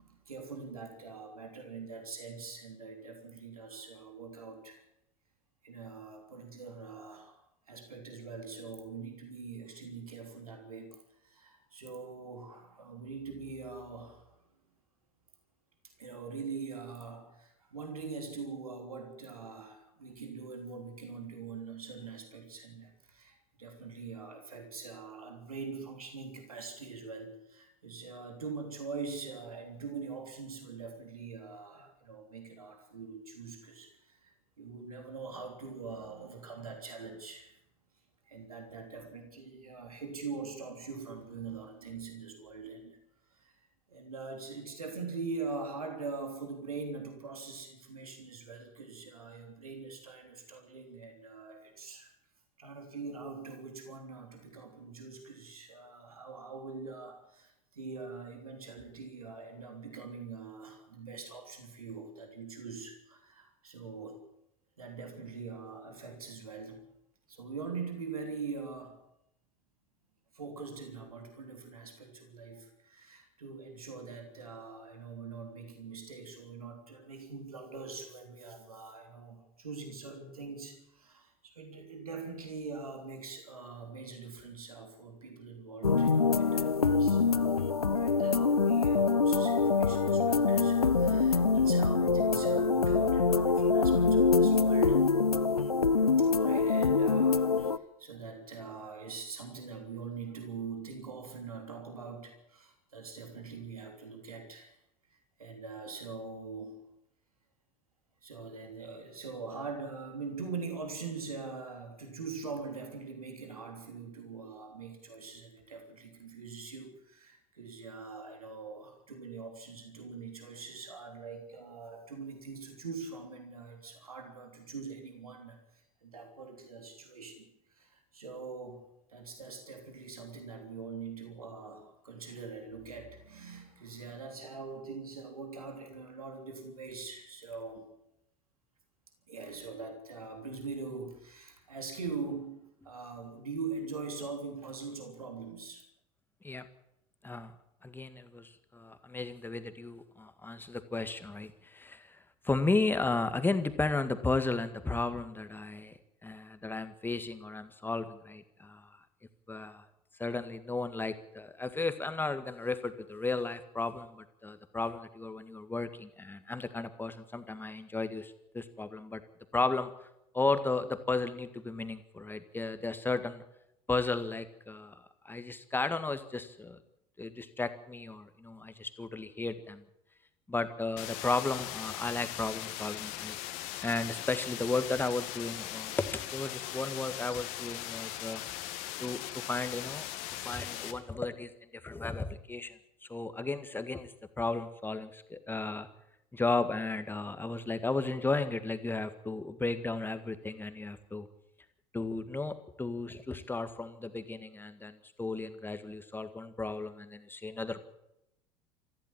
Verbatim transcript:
careful in that uh, matter, in that sense, and it definitely does uh, work out in a particular uh, aspect as well. So we need to be extremely careful that way. So uh, we need to be, uh, you know, really uh, wondering as to uh, what uh, we can do and what we cannot do on certain aspects, and it definitely uh, affects uh, our brain functioning capacity as well. Because uh, too much choice uh, and too many options will definitely, uh, you know, make it hard for you to choose, because you will never know how to uh, overcome that challenge, and that that definitely uh, hits you or stops you from doing a lot of things in this world. and and uh, it's, it's definitely uh, hard uh, for the brain to process information as well, because uh, your brain is trying to struggling, and uh, it's trying to figure out uh, which one uh, to pick up and choose, because uh, how, how will uh, the uh, eventuality uh, end up becoming uh, the best option for you that you choose. So that definitely uh, affects as well. So we all need to be very uh, focused in uh, multiple different aspects of life to ensure that uh, you know we're not making mistakes, or we're not uh, making blunders when we are uh, you know choosing certain things. So it, it definitely uh, makes a major difference uh, for people involved. It does affect how we uh, process information as well, 'cause that's how things uh, work out in uh, different aspects of this world, right? And uh, so that uh, is something that we all need to think of and uh, talk about. That's definitely we have to look at. And uh, so so then uh, so hard uh, I mean too many options uh, to choose from will definitely make it hard for you to uh, make choices, and it definitely confuses you, because uh, you know too many options and too many choices are like uh, too many things to choose from, and uh, it's hard not to choose any one in that particular situation. So that's that's definitely something that we all need to uh, consider and look at, because yeah, that's how things uh, work out in a lot of different ways. So yeah, so that uh, brings me to ask you: uh, do you enjoy solving puzzles or problems? Yeah. Uh, Again, it was uh, amazing the way that you uh, answered the question, right? For me, uh, again, depend on the puzzle and the problem that I uh, that I'm facing or I'm solving, right? Uh, if uh, suddenly no one like the, if, if I'm not gonna refer to the real life problem, but the, the problem that you are when you are working, and I'm the kind of person sometimes I enjoy this this problem, but the problem or the the puzzle need to be meaningful, right? There, there are certain puzzle like uh, I just I don't know, it's just uh, they distract me, or you know I just totally hate them. But uh, the problem, uh, I like problem solving, right? And especially the work that I was doing, uh, there was this one work I was doing was uh, to to find you know to find vulnerabilities in different web applications. So again it's again it's the problem solving sk- uh, job. And uh, I was like I was enjoying it, like you have to break down everything, and you have to to know to to start from the beginning, and then slowly and gradually solve one problem, and then you see another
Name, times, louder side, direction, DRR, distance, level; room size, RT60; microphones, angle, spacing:
voice 1, 0.0-4.8 5.6-14.4 16.0-37.6 38.3-43.0 43.3-43.5 43.9-52.1 52.6-64.2 64.8-66.9 67.3-69.0 70.3-95.0 96.2-104.8 105.1-106.8 108.2-137.9 139.3-145.8, right 4 dB, 80° right, 4 dB, 3.4 m, -43 dB
sound 1, 85.8-97.8, left 4 dB, 85° left, 0.7 m, -25 dB
voice 2, 147.8-159.0 159.5-159.9 160.2-169.2 169.5-170.1 170.3-173.4 173.9-176.8 177.2-179.8 180.5-183.4 183.8-188.4 189.0-195.9 196.3-201.3 201.9-207.8, left 3 dB, 10° left, 10 dB, 1.9 m, -34 dB
sound 2, 181.0-190.9, left 14 dB, 50° left, 2.1 m, -39 dB
24.0 x 15.0 x 7.5 m, 0.83 s
figure-of-eight pair, 75°, 18 cm